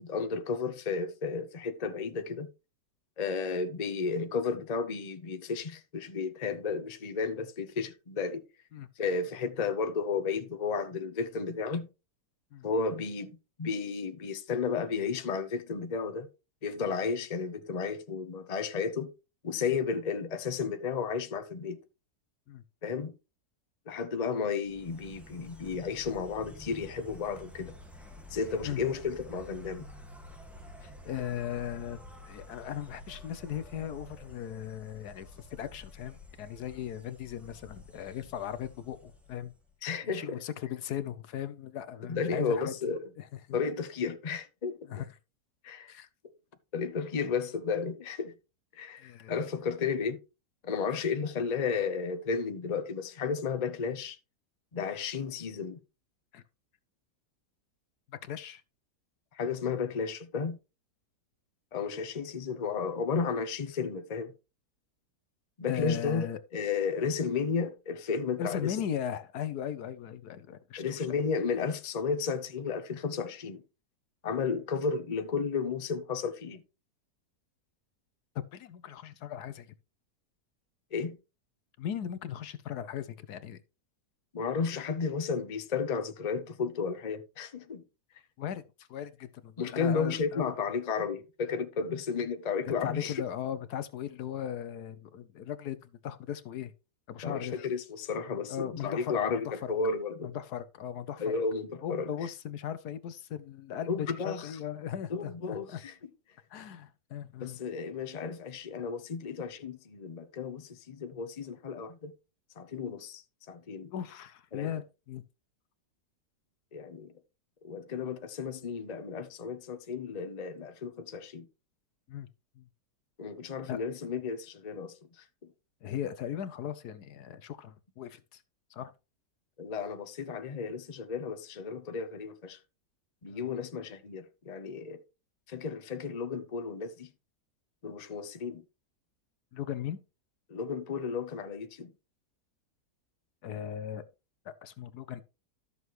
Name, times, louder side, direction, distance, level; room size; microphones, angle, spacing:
voice 1, 0.0-2.5 3.2-8.4 9.0-11.9 12.6-16.3 16.6-19.1 19.4-21.8 22.8-23.2 23.9-27.7 28.3-29.9 39.8-40.4 42.1-43.0 43.5-44.9 45.6-45.9 46.7-48.3 48.8-50.2 50.6-54.2 54.7-55.8 59.3-60.6 61.7-64.3 65.6-68.9 70.8-73.6 74.2-76.6 80.9-81.2 84.3-87.8 89.6-93.2 97.2-100.3 101.2-102.1 103.9-104.5 105.1-105.9 107.4-112.1 112.6-113.2 113.5-113.9 114.5-114.7 116.7-117.1 117.6-121.5 123.2-124.9 129.6-132.6 133.2-135.0 135.5-137.1 137.8-138.6 140.5-141.9, left 5 dB, 35° left, 0.7 m, -33 dB
Insect, 24.6-39.7, left 1 dB, ahead, 1.6 m, -50 dB
voice 2, 30.8-32.0 32.3-39.5 40.0-42.7 43.2-43.6 44.9-45.1 45.9-46.1 49.0-49.3 50.9-51.0 56.3-56.4 58.1-58.6 65.7-66.4 68.4-71.0 78.3-79.7 81.8-83.6 88.4-90.5 92.6-96.7 97.1-97.5 98.5-99.5 100.2-101.4 101.8-105.8 106.5-107.6 113.9-115.2 122.1-122.3 122.6-122.7 123.6-123.8 125.8-128.4 128.7-128.9 133.3-133.4 139.5-140.0 143.4-144.0 144.4-145.2, left 10 dB, 70° left, 1.2 m, -38 dB
12.5 x 6.9 x 3.1 m
omnidirectional pair, 1.8 m